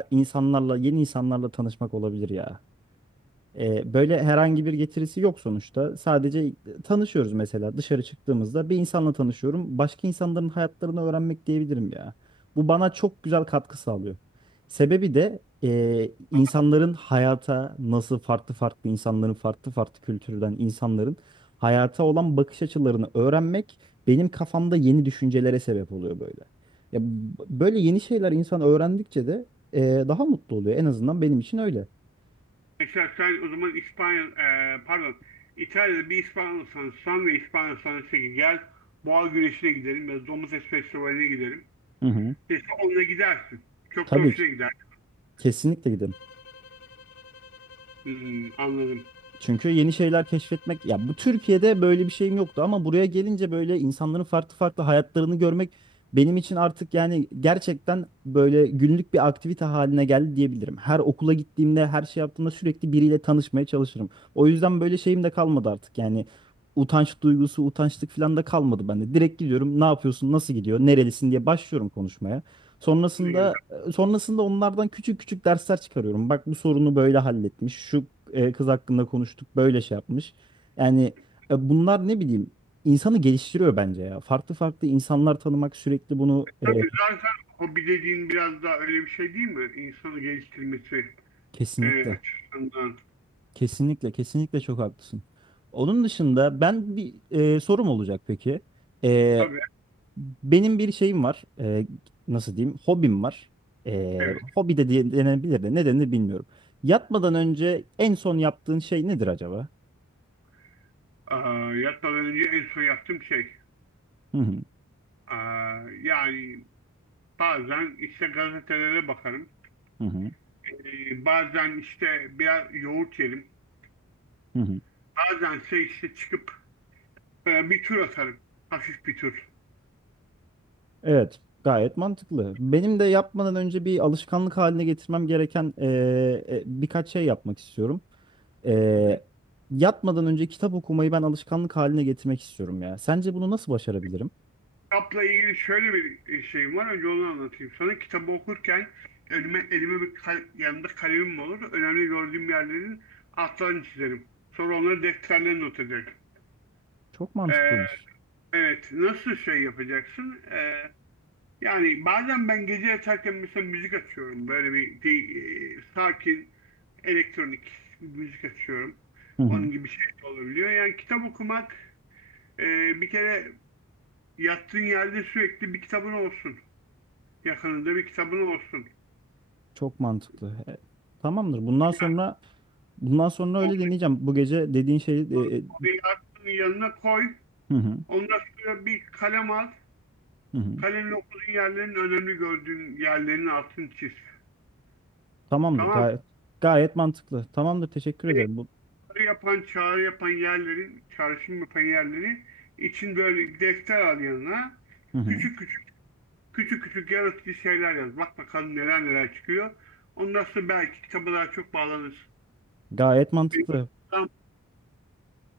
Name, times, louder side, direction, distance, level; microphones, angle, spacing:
voice 1, 0.0-2.6 3.5-12.1 12.6-14.1 14.7-21.2 21.6-23.6 24.1-26.3 26.9-29.4 29.7-31.8 42.0-42.3 44.1-44.3 45.4-46.1 49.4-55.7 56.1-64.1 64.4-66.3 66.8-72.4 72.8-80.3 80.8-81.1 81.5-82.5 82.8-86.8 91.6-92.1 93.6-95.1 95.7-98.6 99.0-99.5 100.2-102.0 102.3-103.4 103.9-106.4 106.8-109.7 114.3-114.6 120.0-120.3 124.5-124.8 131.0-131.4 131.6-138.0 138.6-139.2 139.7-144.3 157.3-157.9 169.4-169.7 179.8-180.8 181.2-182.3 183.0-185.7 187.7-188.0 190.5-190.8 195.5-196.2 196.6-198.6 205.1-205.4 212.9-213.8, right 2 dB, 20° right, 0.4 m, -23 dB
voice 2, 32.8-38.7 39.0-41.6 42.5-43.6 43.9-44.7 48.0-49.0 73.2-73.5 86.6-91.1 91.8-93.0 99.4-99.7 104.2-104.4 111.3-113.6 115.3-116.6 117.4-119.5 120.6-123.5 125.2-126.6 127.5-128.4 128.7-129.5 139.0-139.2 144.9-153.0 153.4-154.2 154.5-156.1 157.5-158.0 158.5-160.9 161.6-166.5 167.0-168.9 169.5-171.9 172.2-172.3 172.6-173.6 174.4-176.6 177.4-178.9 180.3-180.5 182.0-182.1 183.6-183.7 185.3-185.5 185.8-187.4 188.1-189.8 190.8-194.3 195.8-196.1 198.3-198.5 199.1-204.8 205.3-205.8 206.5-209.8 210.2-212.2 213.5-213.7 214.1-214.3, right 5 dB, 80° right, 2.4 m, -27 dB
sound 1, 46.1-52.9, left 4 dB, 60° left, 4.0 m, -49 dB
head